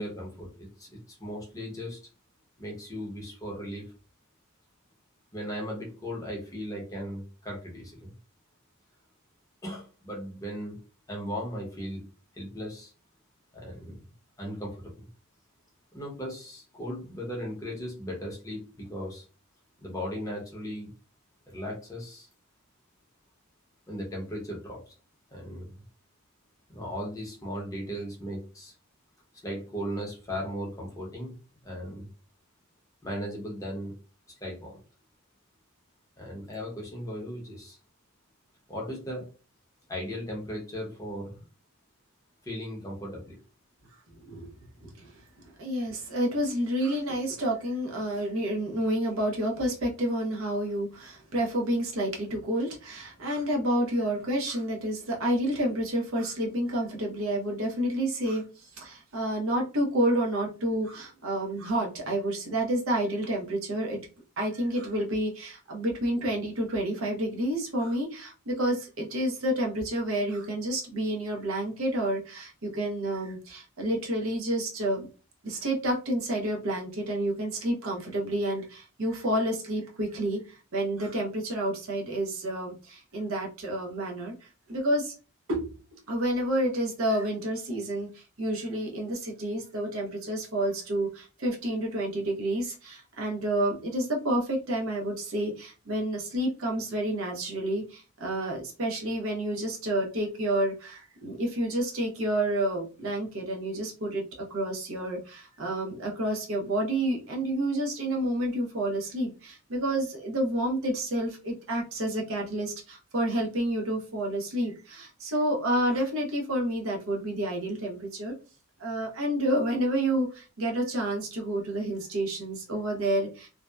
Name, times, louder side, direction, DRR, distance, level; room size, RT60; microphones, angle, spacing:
voice 1, 0.0-2.0 2.6-3.9 5.3-8.1 9.6-10.8 11.1-12.0 12.3-12.9 13.5-14.0 14.4-15.1 15.9-19.3 19.8-20.9 21.5-22.3 23.9-24.9 25.3-25.8 26.7-28.7 29.4-31.3 31.6-32.1 33.0-33.9 34.4-34.8 36.2-37.8 38.7-39.2 39.9-41.5 42.4-43.4, equal, 15° left, -3 dB, 0.7 m, -37 dB
voice 2, 44.8-45.1 45.4-64.0 64.4-75.1 75.4-84.3 84.7-85.1 85.5-118.3 118.8-123.5, right 1 dB, 70° right, 0 dB, 0.7 m, -29 dB
2.7 x 2.1 x 2.2 m, 0.34 s
head